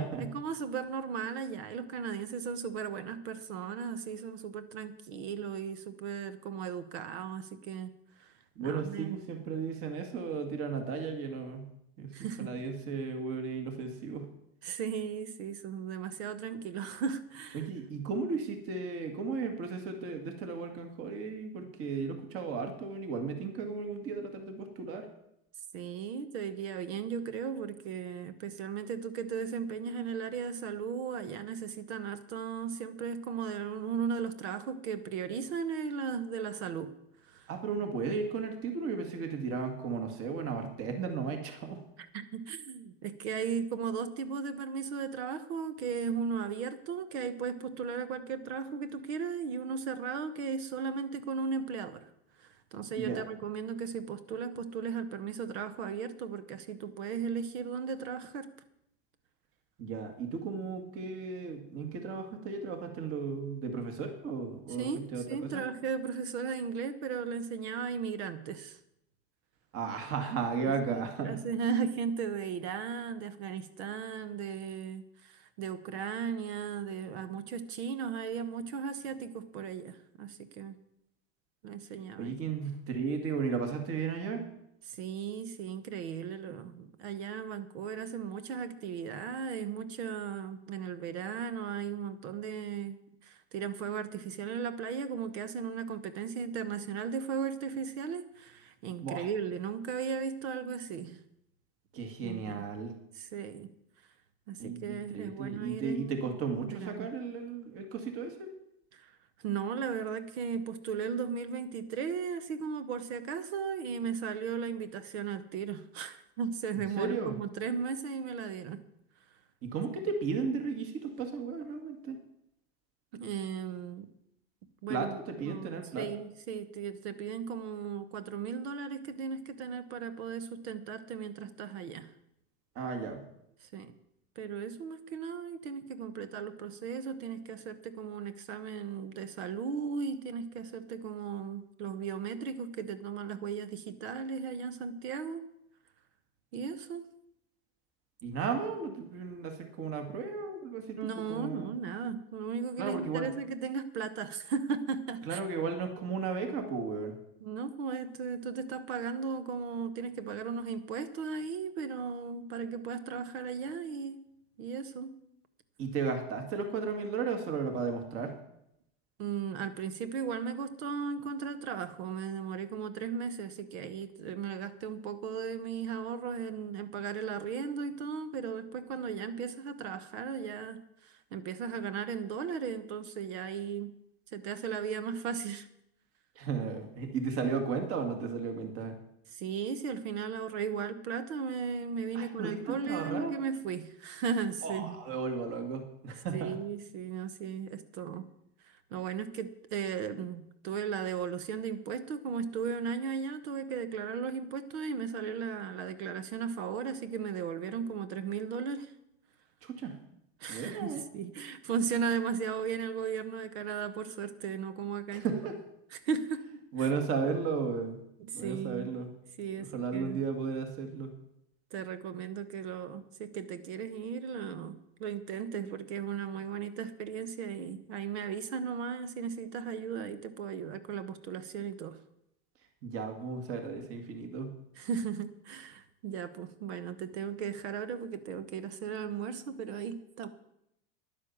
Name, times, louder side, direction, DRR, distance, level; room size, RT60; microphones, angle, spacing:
voice 1, 0.3-8.3 8.6-9.2 12.1-12.6 14.6-17.7 25.7-36.9 37.3-37.5 42.1-52.1 52.4-58.5 64.8-68.8 70.6-80.8 81.6-82.4 84.9-101.2 102.2-102.7 103.1-103.7 104.5-107.1 108.9-109.1 109.4-118.8 123.1-124.1 124.8-125.2 125.4-132.1 133.7-133.9 134.4-145.5 146.5-147.0 151.0-155.4 157.4-164.2 164.6-165.2 169.2-183.9 184.3-185.7 189.3-194.9 196.3-198.3 198.9-208.9 210.4-215.3 215.9-216.9 218.2-218.9 219.4-220.2 221.7-232.0 234.8-240.3, right 6 dB, 85° right, 12 dB, 1.3 m, -36 dB
voice 2, 8.6-11.7 12.0-14.3 17.5-25.1 37.5-41.8 53.0-53.2 59.8-65.6 69.7-71.4 82.2-84.5 86.5-86.6 99.0-99.3 101.9-103.0 104.6-108.5 116.7-117.4 119.6-122.2 124.9-126.1 132.8-133.2 148.2-151.8 152.8-153.3 155.2-157.1 165.8-168.3 186.4-189.0 192.1-193.3 194.6-196.6 209.6-210.0 210.5-211.0 215.1-215.6 216.7-218.0 218.3-219.1 219.6-221.1 232.8-234.5, right 5 dB, 45° right, 5 dB, 2.1 m, -35 dB
10.5 x 9.8 x 7.2 m, 0.79 s
supercardioid pair, 135°, 31 cm